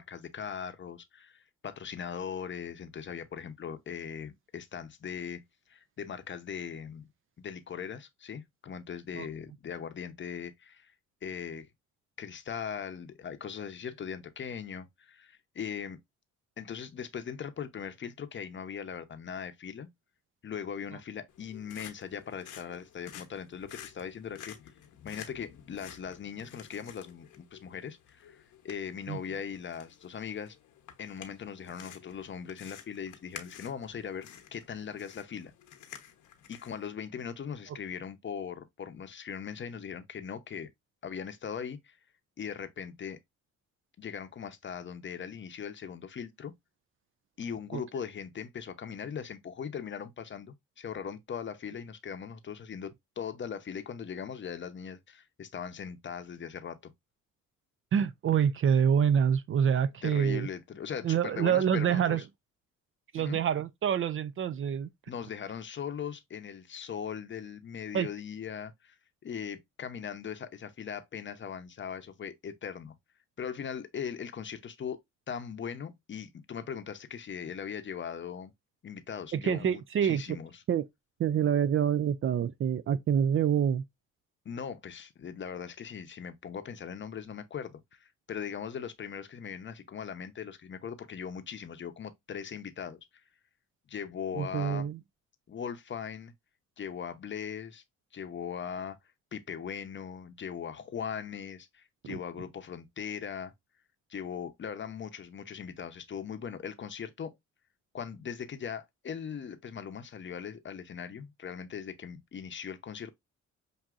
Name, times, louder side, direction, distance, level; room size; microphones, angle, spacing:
voice 1, 0.0-5.4 5.7-7.1 7.4-10.9 11.2-11.7 12.2-16.0 16.6-19.9 20.4-24.6 25.0-30.6 31.0-35.5 36.5-40.7 41.0-42.0 42.4-43.2 44.0-46.5 47.4-56.8 60.0-62.2 63.1-63.4 65.1-69.0 69.2-72.9 73.4-75.0 75.3-78.5 78.8-80.5 84.4-93.0 93.9-94.9 95.5-96.3 96.8-97.8 98.1-99.0 99.3-103.5 104.1-107.3 107.9-113.1, left 7 dB, 40° left, 0.7 m, -40 dB
sound 1, 21.3-36.9, left 9 dB, 80° left, 0.9 m, -51 dB
voice 2, 57.9-60.5 61.0-62.2 63.1-64.9 67.9-68.1 79.3-80.4 80.7-80.8 81.2-83.8 94.3-95.0 102.0-102.2, right 8 dB, 45° right, 0.4 m, -27 dB
5.9 x 2.7 x 2.4 m
cardioid pair, 90°, 30 cm